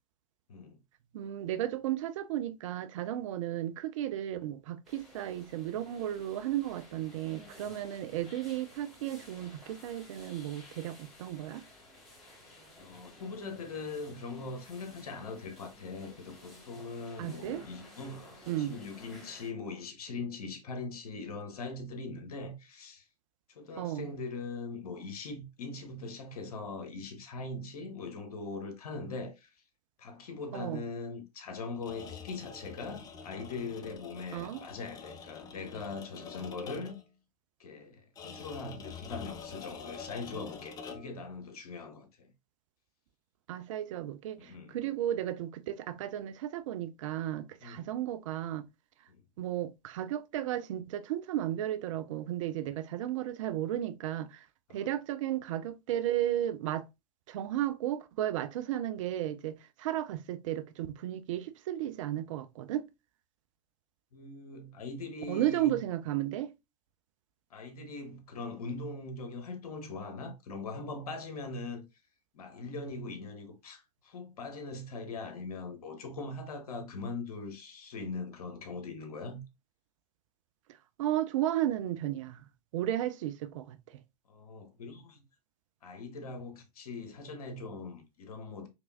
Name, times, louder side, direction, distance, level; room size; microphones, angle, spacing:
voice 1, 1.1-11.6 17.2-17.6 18.5-18.7 23.8-24.1 30.5-30.8 34.3-34.6 43.5-48.7 49.4-56.9 57.3-62.9 65.3-66.5 81.0-82.5 82.7-83.8, right 12 dB, 55° right, 0.4 m, -34 dB
sound 1, 4.8-19.5, left 1 dB, ahead, 1.8 m, -54 dB
voice 2, 12.8-23.1 23.5-29.5 30.0-37.0 37.6-42.3 44.4-44.8 47.6-47.9 49.1-49.2 54.7-54.9 64.1-65.8 67.5-71.8 72.3-79.4 84.3-85.2 85.8-88.7, left 3 dB, 70° left, 0.9 m, -41 dB
sound 2, 31.7-37.1 38.2-41.2, left 5 dB, 20° left, 0.4 m, -46 dB
3.4 x 3.0 x 2.6 m
figure-of-eight pair, 100°, 20 cm